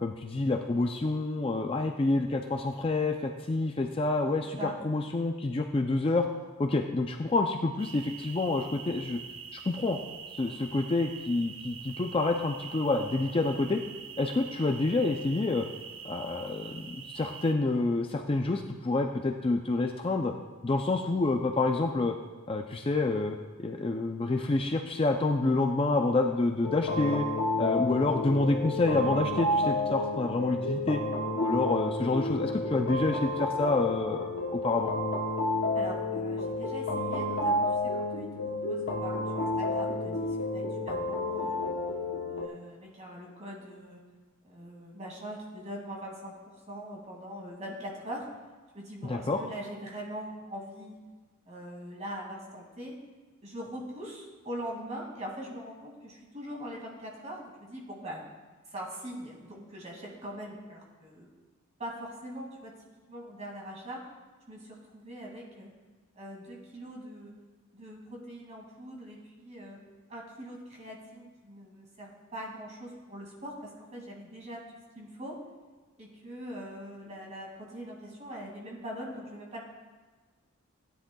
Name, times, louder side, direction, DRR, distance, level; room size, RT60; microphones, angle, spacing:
voice 1, 0.0-6.3 6.6-9.2 9.5-10.0 10.4-13.8 14.2-15.7 16.0-20.3 20.6-22.1 22.5-27.3 27.6-31.0 31.3-34.9 49.0-49.4, left 2 dB, 25° left, 3 dB, 0.4 m, -28 dB
voice 2, 4.4-4.8 35.7-38.4 38.7-41.8 42.3-44.0 44.4-48.3 48.7-51.0 51.5-53.0 53.4-58.3 58.6-61.3 61.8-62.8 63.1-64.0 64.5-65.7 66.1-67.3 67.7-69.8 70.1-74.6 75.0-75.4 76.0-79.6, equal, 30° right, -2 dB, 2.1 m, -42 dB
sound 1, 7.8-17.5, right 6 dB, 65° right, 0.9 m, -44 dB
sound 2, 26.6-42.5, left 2 dB, 65° left, 0.9 m, -31 dB
15.5 x 10.0 x 2.3 m, 1.3 s
head